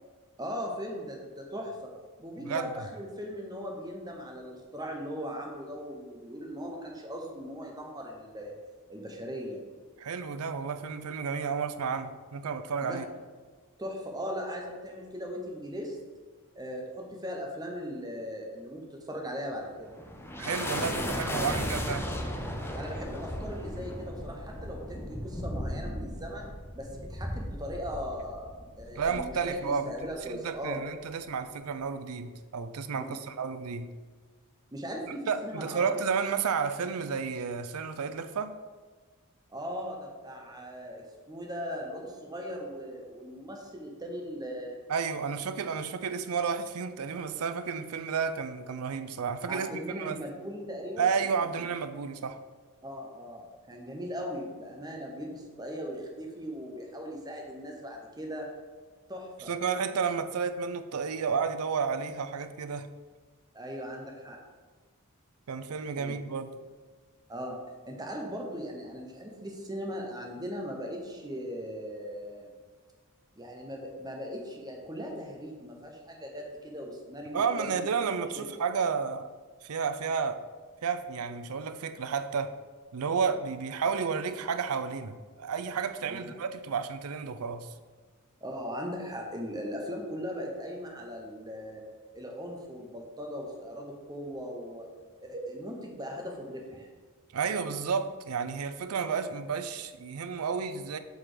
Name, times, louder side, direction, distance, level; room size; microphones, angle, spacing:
voice 1, 0.4-1.9 2.2-8.5 8.9-9.6 12.8-13.0 13.8-16.0 16.5-19.9 22.7-30.8 32.9-33.2 34.7-36.0 39.5-44.8 49.5-51.1 52.8-58.5 59.1-59.5 63.5-64.4 66.0-66.2 67.3-67.6 67.9-72.5 73.4-77.8 78.3-78.5 86.1-86.3 88.4-91.8 92.1-94.9 95.2-96.9, equal, 20° right, 0.9 m, -39 dB
voice 2, 10.0-13.0 20.4-22.1 29.0-29.9 30.3-33.9 35.3-38.5 44.9-50.2 51.0-52.4 59.5-62.9 65.5-66.5 77.3-79.3 79.6-80.4 80.8-82.5 82.9-87.7 97.3-101.0, right 6 dB, 85° right, 0.5 m, -31 dB
sound 1, 19.5-30.3, equal, 10° left, 0.6 m, -36 dB
7.4 x 3.9 x 4.8 m
head